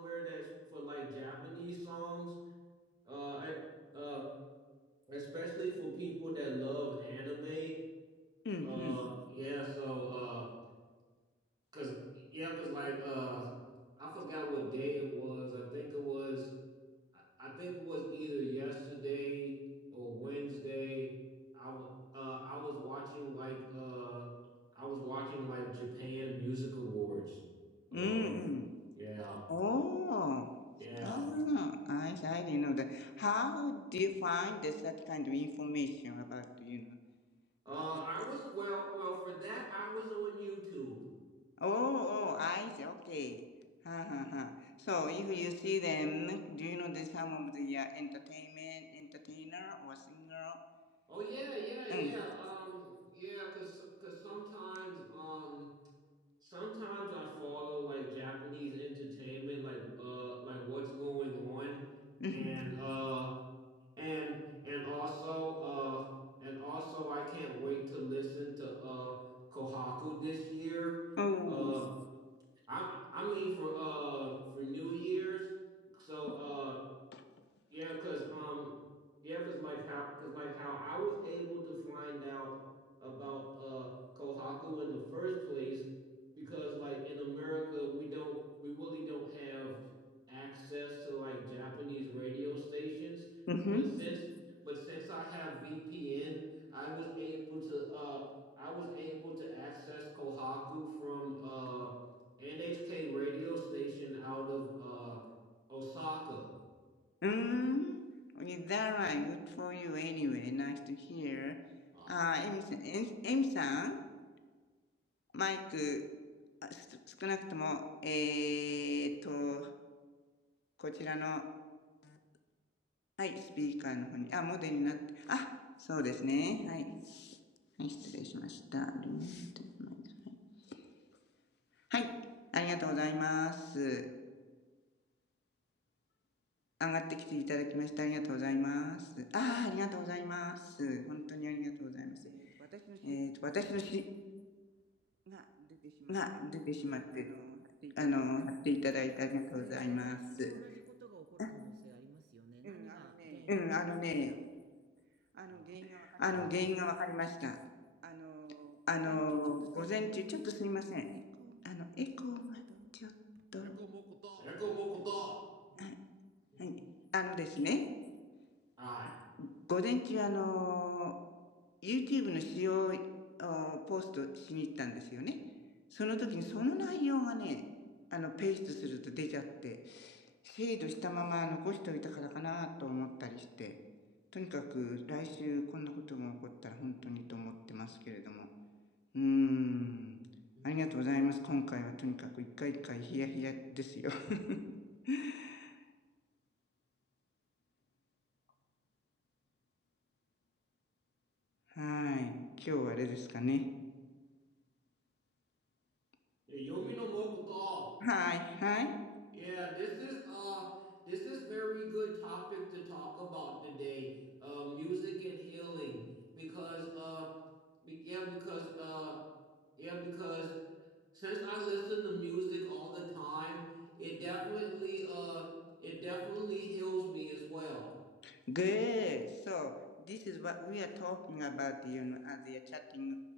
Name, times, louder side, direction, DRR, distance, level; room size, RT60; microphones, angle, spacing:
voice 1, 0.0-2.3 3.0-3.6 3.9-4.3 5.1-7.8 8.6-10.5 11.7-13.5 14.0-16.5 17.1-19.6 19.9-21.1 21.5-21.9 22.1-24.3 24.7-27.4 27.9-28.3 29.0-29.4 30.8-31.2 37.7-41.0 51.1-55.7 56.4-61.8 62.3-63.3 64.0-64.4 64.6-66.0 66.4-69.2 69.5-71.0 71.4-71.9 72.7-75.5 75.9-76.8 77.7-78.7 79.2-82.5 83.0-85.9 86.3-89.8 90.3-93.2 93.7-94.3 94.6-96.4 96.7-98.2 98.6-101.9 102.4-105.2 105.7-106.5 111.9-112.2 156.3-156.6 164.4-165.4 166.5-166.6 168.8-169.1 190.5-190.9 195.4-195.5 206.5-207.9 209.3-210.7 211.1-214.1 214.4-216.0 216.3-217.3 217.8-219.2 219.8-220.5 221.1-223.6 224.0-225.4 225.8-227.9, right 2 dB, 25° right, -5 dB, 2.2 m, -41 dB
voice 2, 8.4-9.0 27.9-28.7 29.5-30.5 31.0-37.0 41.6-43.4 43.8-44.5 44.8-50.6 51.9-52.1 62.2-62.6 71.2-71.9 93.5-93.9 107.2-108.0 108.3-111.6 112.1-114.0 115.3-116.0 116.6-119.7 120.8-121.5 122.0-122.2 123.2-125.5 125.8-127.4 127.8-130.4 130.7-130.8 131.9-132.1 132.5-134.1 136.8-142.2 143.0-144.0 146.1-147.3 148.0-150.5 151.4-151.5 153.5-154.4 156.2-157.6 158.9-161.1 161.6-162.6 162.9-163.1 163.5-163.8 165.8-166.0 166.6-166.8 167.1-167.9 169.4-171.2 171.8-173.0 173.4-175.4 175.9-177.6 178.1-183.7 184.3-188.5 189.1-190.2 190.6-194.6 195.1-195.7 201.8-203.7 208.0-209.0 228.2-229.7 230.1-233.2, left 3 dB, 65° left, 9 dB, 0.6 m, -37 dB
voice 3, 142.2-143.2 145.3-146.4 147.1-154.5 155.3-156.7 158.0-160.2 160.8-161.8 162.2-162.3 162.7-162.9 163.6-164.5 165.0-165.1 165.7-165.9, right 5 dB, 60° right, 10 dB, 0.3 m, -54 dB
11.0 x 4.9 x 4.5 m, 1.4 s
head